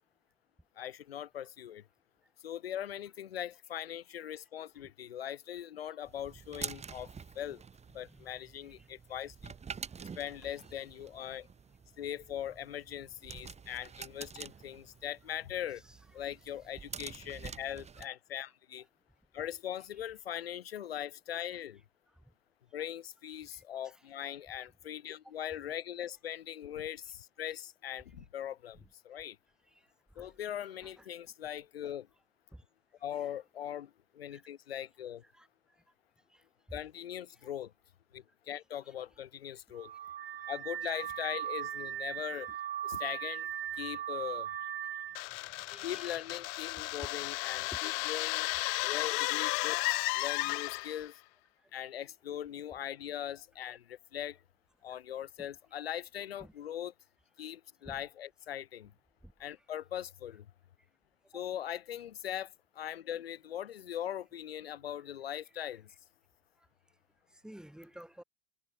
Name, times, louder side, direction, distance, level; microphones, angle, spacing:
voice 1, 0.8-1.8 2.4-7.1 7.4-7.6 7.9-9.5 10.0-11.5 12.0-15.8 16.1-18.9 19.3-21.8 22.7-29.4 30.2-32.1 33.0-35.2 36.7-37.7 38.1-39.9 40.5-42.5 42.8-43.5 43.8-44.5 45.8-48.5 48.8-51.2 51.7-54.4 54.8-56.9 57.4-58.9 59.4-60.5 61.3-65.9, left 10 dB, 90° left, 2.3 m, -40 dB
sound 1, 6.0-18.1, right 6 dB, 20° right, 4.4 m, -47 dB
Car / Alarm, 39.8-45.2, right 10 dB, 90° right, 2.0 m, -38 dB
sound 2, 45.1-51.1, left 39 dB, 55° left, 0.6 m, -34 dB
voice 2, 45.3-46.1 47.7-47.8 57.9-58.0 59.2-59.3 67.3-68.2, right 1 dB, ahead, 3.5 m, -51 dB
hypercardioid pair, 100°, 29 cm